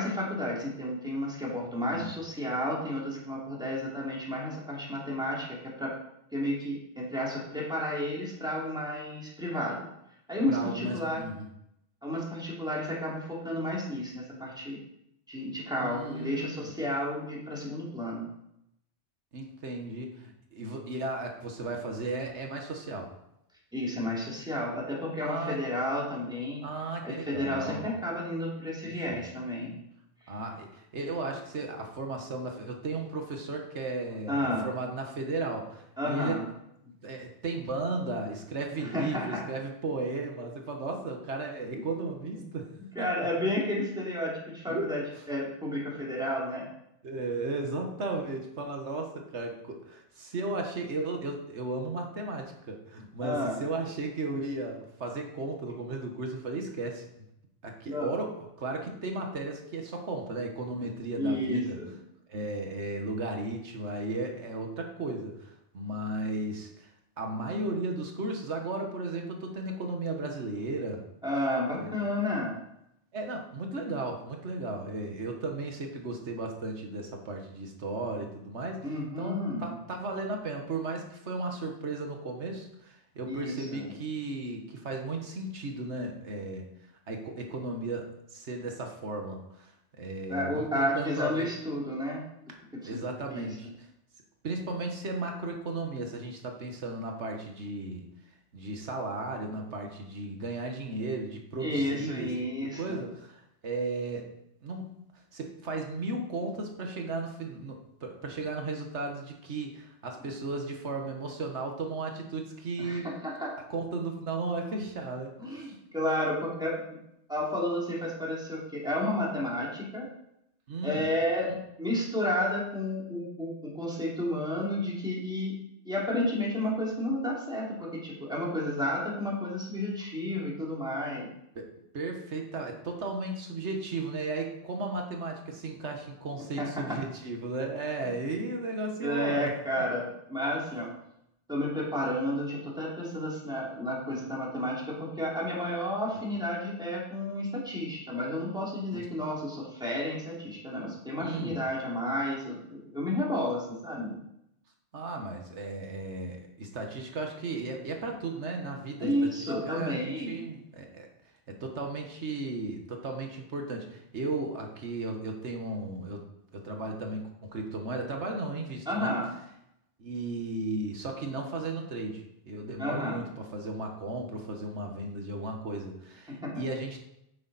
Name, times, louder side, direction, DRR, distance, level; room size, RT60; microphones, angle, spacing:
voice 1, 0.0-5.9 6.3-9.8 10.3-11.2 12.0-14.8 15.3-18.3 23.7-26.6 27.0-29.8 34.3-34.7 36.0-36.4 38.8-39.4 41.7-41.8 42.3-42.4 42.9-45.0 45.3-46.7 53.2-53.6 57.9-58.1 61.2-62.0 71.2-72.6 78.8-79.8 83.3-84.0 90.3-92.2 92.8-93.0 93.3-93.7 101.6-103.0 112.8-113.5 115.4-117.0 117.3-120.1 120.8-125.5 125.8-131.3 136.6-137.0 138.0-138.1 139.0-140.9 141.5-154.2 159.0-160.5 168.9-169.3 172.8-173.2 176.3-176.5, left 1 dB, 5° right, -4 dB, 2.9 m, -32 dB
voice 2, 10.5-11.5 15.8-16.6 19.3-23.1 25.2-25.6 26.6-27.9 28.9-29.3 30.3-36.4 37.0-42.7 43.0-43.1 44.7-44.9 47.0-57.1 57.6-61.8 62.3-66.9 67.2-71.0 71.7-72.0 73.1-86.7 87.1-89.7 90.0-91.5 92.9-93.7 94.4-98.1 98.5-102.3 102.6-104.3 104.6-104.9 105.3-113.1 113.7-115.7 120.7-121.1 131.6-131.7 131.9-139.5 139.8-139.9 148.9-149.1 151.2-151.6 154.9-159.3 159.7-161.1 161.5-166.2 166.5-169.1 170.0-177.0, right 2 dB, 70° right, 3 dB, 1.8 m, -35 dB
9.7 x 8.3 x 4.2 m, 0.79 s
omnidirectional pair, 1.2 m